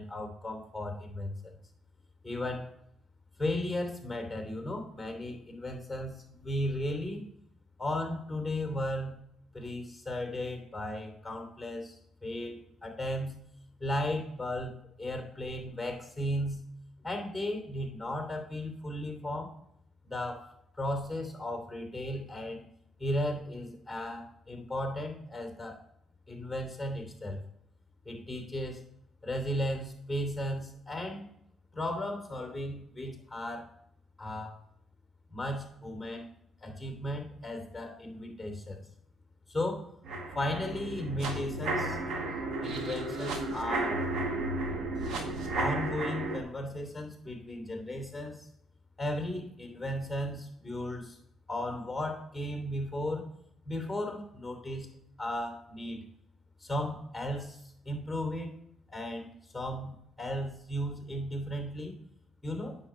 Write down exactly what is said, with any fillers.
outcome for inventions. Even failures matter, you know. Many inventions we really on today were preceded by countless failed attempts, light bulb, airplane, vaccines, and they did not appeal fully formed. The process of retail and error is as important as the invention itself. It teaches resilience, patience, and problem solving, which are a much human achievement as the invitations. So, finally, invitations, inventions are ongoing conversations between generations. Every invention builds on what came before, before noticed a need. Some else improve it and some else use it differently. You know,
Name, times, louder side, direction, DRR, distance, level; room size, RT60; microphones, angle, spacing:
voice 1, 0.0-1.5 2.2-2.7 3.4-7.2 7.8-9.2 9.5-13.3 13.8-16.6 17.0-19.5 20.0-20.5 20.8-22.6 23.0-25.8 26.3-27.4 28.0-28.8 29.2-31.3 31.7-33.7 34.2-34.6 35.3-36.3 36.6-38.8 39.5-39.9 40.3-42.0 42.6-44.0 45.6-48.4 49.0-51.2 51.5-53.3 53.6-54.9 55.2-56.0 56.6-57.6 57.8-58.5 58.9-59.3 59.5-62.0 62.4-62.8, left 1 dB, 5° left, 4 dB, 3.0 m, -35 dB
sound 1, 40.0-46.4, right 2 dB, 80° right, 1.6 m, -33 dB
9.0 x 6.1 x 4.4 m, 0.73 s
cardioid pair, 90°, 0 cm